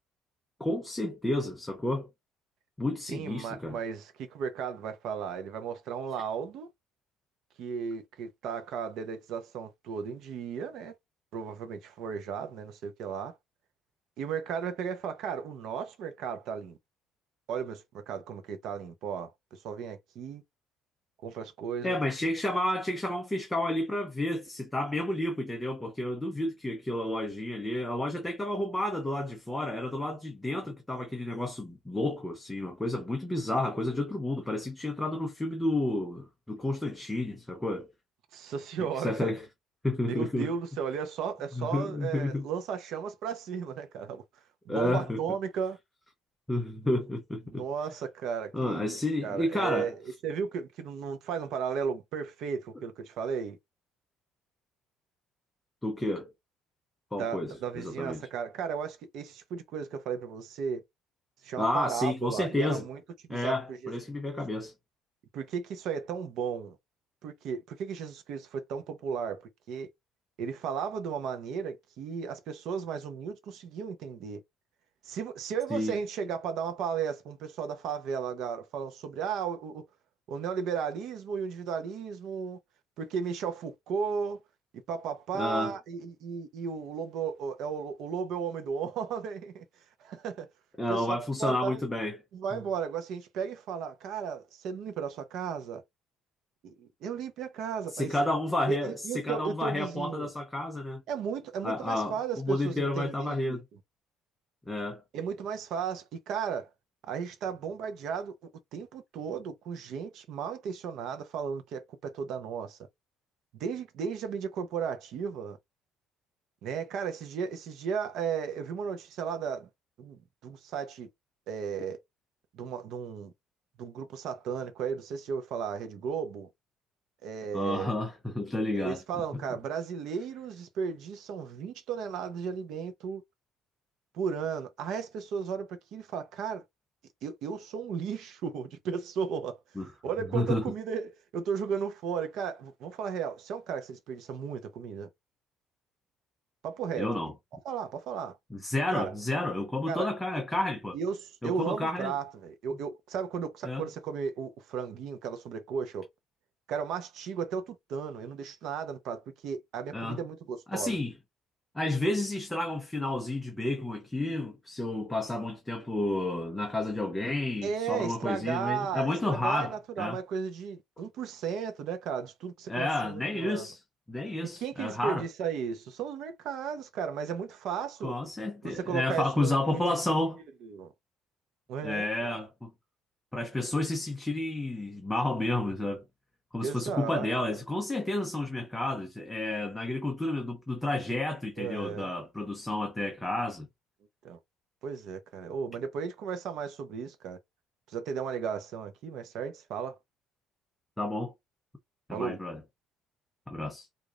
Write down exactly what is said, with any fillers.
Com certeza, sacou? Muito Sim, sinistro, ma- cara. mas o que que o mercado vai falar? Ele vai mostrar um laudo que, que tá com a dedetização toda em dia, né? Provavelmente forjado, né? Não sei o que lá. E o mercado vai pegar e falar, cara, o nosso mercado tá limpo. Olha o meu supermercado como que ele tá limpo, ó. O pessoal vem aqui, compra as É, coisas. mas tinha que chamar, tinha que chamar um fiscal ali pra ver se tá mesmo limpo, entendeu? Porque eu duvido que aquela lojinha ali, a loja até que tava arrumada do lado de fora, era do lado de dentro que tava aquele negócio louco, assim, uma coisa muito bizarra, coisa de outro mundo. Parecia que tinha entrado no filme do, do Constantine, sacou? Nossa senhora, meu Deus do céu, ali é só, é só é, lança-chamas pra cima, né, cara? Bomba atômica. Nossa, cara, que Ah, isso, assim, cara. e cara, É, e você viu que, que não faz um paralelo perfeito com aquilo que eu te falei? do quê? Qual Da, da, coisa, da vizinhança, exatamente? cara. Cara, eu acho que esse tipo de coisa que eu falei pra você se chama Ah, sim, com parábola e era certeza. muito utilizado É, por por isso que Jesus. me veio a cabeça. Por que que isso aí é tão bom? Por quê? Por que que Jesus Cristo foi tão popular? Porque ele falava de uma maneira que as pessoas mais humildes conseguiam entender. Se, vo- se eu e você a Sim. gente chegar para dar uma palestra para um pessoal da favela, cara, falando sobre ah, o, o- o neoliberalismo e o individualismo, porque Michel Foucault e papapá, Ah, e, e, e o lobo o- é o, o lobo é o homem do homem. O não pessoal vai vai funcionar embora, muito bem. vai embora. Agora, se a gente pega e fala, cara, você não limpa a sua casa? Eu limpo a casa, Se pai. cada um E, varrer, e- e se o teu, cada e um o teu varrer a porta da vizinho? sua casa, né? É muito, é muito mais A, a- fácil as o mundo pessoas inteiro vai estar entenderem varrido. isso. É. É muito mais fácil. E, cara, a gente tá bombardeado o, o tempo todo com gente mal intencionada falando que a culpa é toda nossa. Desde, desde a mídia corporativa, né? Cara, esses dias, esses dia, é, eu vi uma notícia lá da, de um site, é, de, uma- de um, de um grupo satânico aí, não sei se você ouviu falar, Rede Globo. Aham, tá Eles ligado. falam, cara, brasileiros desperdiçam vinte toneladas de alimento por ano. Aí as pessoas olham para aquilo e falam, cara, eu, eu sou um lixo de pessoa. Olha quanta comida eu tô jogando fora. Cara, v- vamos falar a real. Você é um cara que você desperdiça muita comida? Papo Eu reto. não. Pode falar, pode falar. Zero, Cara, zero. Eu como toda a cara, ca- carne, pô. eu, Eu eu como lambo o carne. prato, velho. Eu, eu, sabe quando, eu- sabe quando É. você come o, o franguinho, aquela sobrecoxa? Eu- Cara, eu mastigo até o tutano. Eu não deixo nada no prato, porque a minha comida é É. muito gostosa. Assim, às vezes estraga um finalzinho de bacon aqui, se eu passar muito tempo na casa de alguém, É, sobra uma coisinha, mas é estragar, muito estragar é raro, natural, mas é né? coisa de um por cento, né, cara, de tudo que você É, consome no nem ano. isso, nem E isso, quem que é raro. desperdiça isso? São os mercados, cara, mas é muito fácil Com você certeza. É, colocar para isso no acusar a população. indivíduo. É, cara, É, para as pessoas se sentirem mal mesmo, sabe? Como se fosse culpa exato. delas. Com certeza são os mercados, é, na agricultura, no, no trajeto, entendeu? É, Da produção até casa. então. Pois é, cara. Ô, mas depois a gente conversar mais sobre isso, cara. Precisa atender uma ligação aqui, mais tarde se fala. Tá bom? Até mais, Falou. brother. Abraço.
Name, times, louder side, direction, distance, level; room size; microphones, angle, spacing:
voice 1, 0.6-2.1 2.8-3.8 21.8-37.9 38.8-39.4 39.8-40.5 41.6-42.4 44.7-45.2 46.5-47.6 48.5-49.9 55.8-56.3 57.1-58.3 61.6-62.8 63.3-64.7 75.7-75.9 85.4-85.7 90.8-92.2 92.5-92.6 97.9-101.0 101.6-103.6 104.7-105.0 127.5-129.2 139.8-139.9 140.3-140.6 147.0-147.3 148.5-151.0 151.4-152.1 153.6-153.9 159.9-160.2 160.7-161.1 161.7-170.2 172.7-173.8 174.1-175.2 178.0-180.4 181.8-182.7 183.3-186.0 186.5-193.7 201.0-201.3 202.1-202.6 203.5-203.9, left 1 dB, 5° left, 0.7 m, -31 dB
voice 2, 3.1-6.7 7.6-10.9 11.3-13.3 14.2-16.8 17.5-20.4 21.2-22.0 38.3-39.3 40.0-44.2 44.7-45.8 47.5-49.0 49.2-49.9 50.2-53.6 57.2-60.8 61.4-63.0 63.3-63.9 65.3-66.8 67.2-69.4 69.7-69.9 70.4-74.4 75.0-79.9 80.3-82.6 83.0-84.4 84.9-89.6 90.0-90.5 90.9-91.8 92.3-95.8 96.6-98.2 98.7-100.3 101.1-103.6 105.1-106.7 107.0-108.3 108.7-112.8 113.5-115.6 116.6-119.7 120.0-121.1 121.5-122.0 122.5-123.3 123.8-126.5 127.2-127.9 128.7-133.2 134.1-136.6 137.2-139.6 140.0-145.1 146.6-147.1 147.6-148.4 148.9-149.1 149.9-150.1 150.9-156.1 156.7-161.0 167.6-173.7 174.6-178.2 178.6-180.0 180.6-180.9 181.7-182.4 186.6-187.6 191.6-192.1 194.2-194.4 194.8-197.4 197.9-200.0 202.1-202.4, right 6 dB, 60° right, 0.9 m, -35 dB
4.9 x 2.8 x 2.5 m
cardioid pair, 160°, 0 cm